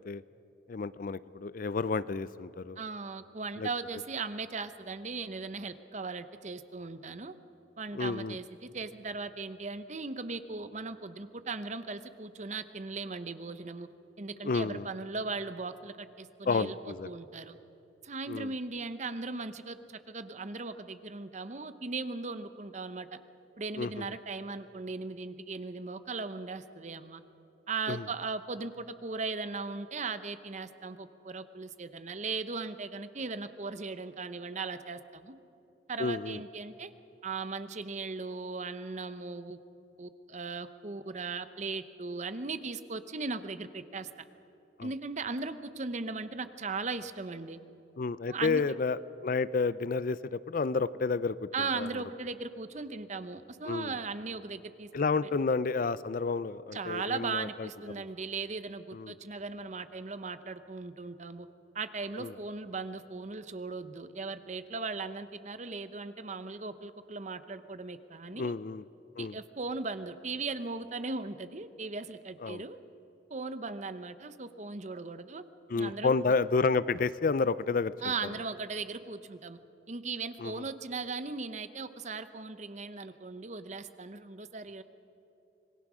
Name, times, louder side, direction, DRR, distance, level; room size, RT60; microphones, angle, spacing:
voice 1, 0.7-2.8 3.6-3.7 7.9-8.4 14.4-14.9 16.5-17.1 18.3-18.5 23.8-24.0 27.9-28.0 36.0-36.4 44.8-44.9 48.0-51.5 51.7-51.9 53.7-54.0 54.9-57.7 58.9-59.1 62.2-62.3 68.4-68.8 69.2-69.4 72.4-72.6 75.7-77.9 80.4-80.6, left 4 dB, 50° left, 17 dB, 0.4 m, -30 dB
voice 2, 2.8-7.4 7.8-13.9 14.2-17.6 18.0-23.2 23.6-27.2 27.7-35.4 35.9-36.9 37.2-39.6 40.0-44.1 44.8-47.6 48.3-48.6 51.5-54.9 56.7-61.5 61.7-68.5 69.2-72.8 73.3-75.4 75.7-76.1 78.0-79.6 79.9-84.8, right 4 dB, 40° right, 12 dB, 0.8 m, -38 dB
26.0 x 19.5 x 6.2 m, 2.9 s
head